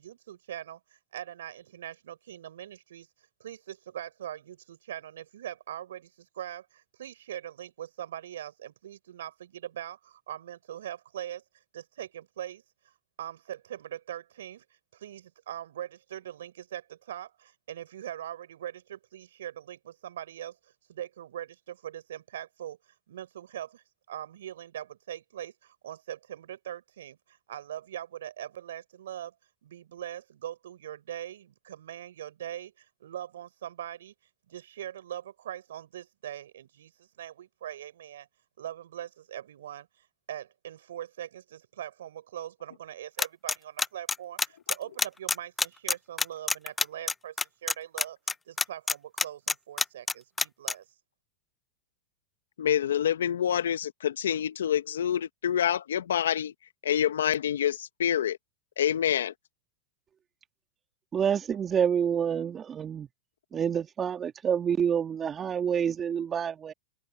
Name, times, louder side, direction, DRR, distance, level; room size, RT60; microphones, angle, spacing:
voice 1, 0.0-29.4 29.6-38.3 38.6-51.0, right 11 dB, 75° right, 5.1 m, -42 dB
sound 1, 43.2-50.7, left 3 dB, 10° left, 0.4 m, -26 dB
voice 2, 52.6-56.5 56.8-58.4 58.8-59.3, left 9 dB, 80° left, 1.7 m, -27 dB
voice 3, 61.1-63.1 63.5-66.7, right 8 dB, 25° right, 2.6 m, -28 dB
open air
hypercardioid pair, 105°, 0 cm